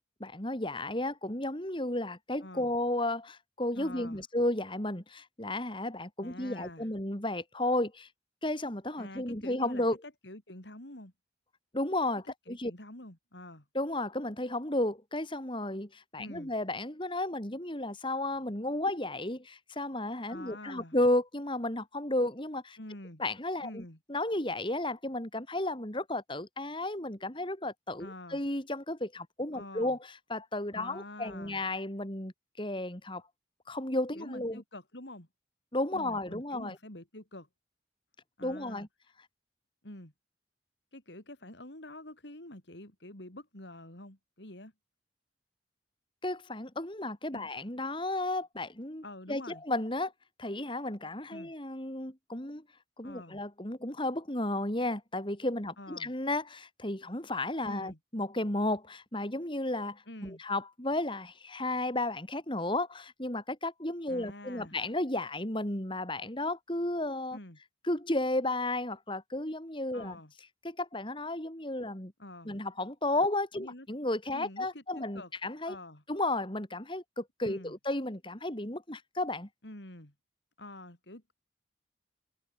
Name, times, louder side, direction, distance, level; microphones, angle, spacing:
voice 1, 0.2-8.1 8.4-10.0 11.7-12.7 13.7-22.8 23.2-23.8 24.1-30.0 30.3-33.2 33.7-34.6 35.7-36.8 38.4-38.9 46.2-50.1 50.4-52.6 53.0-67.4 67.8-70.1 70.6-72.1 72.5-75.8 76.1-79.5, left 1 dB, 25° left, 3.9 m, -33 dB
voice 2, 2.4-2.7 3.7-4.2 6.2-6.9 9.0-11.1 12.2-13.6 16.2-16.5 20.3-21.0 22.8-23.2 23.6-24.0 28.0-28.4 29.5-30.0 30.7-31.6 34.1-35.3 35.9-37.5 38.4-38.9 39.8-40.1 40.9-44.7 47.3-47.5 49.0-49.6 51.3-51.5 53.0-53.4 55.8-56.1 57.6-58.0 60.1-60.4 64.1-64.8 67.3-67.6 69.9-70.3 72.2-72.5 73.5-73.9 74.3-75.3 75.6-76.0 77.4-77.7 79.6-80.1 80.6-81.3, left 1 dB, 70° left, 4.9 m, -47 dB
head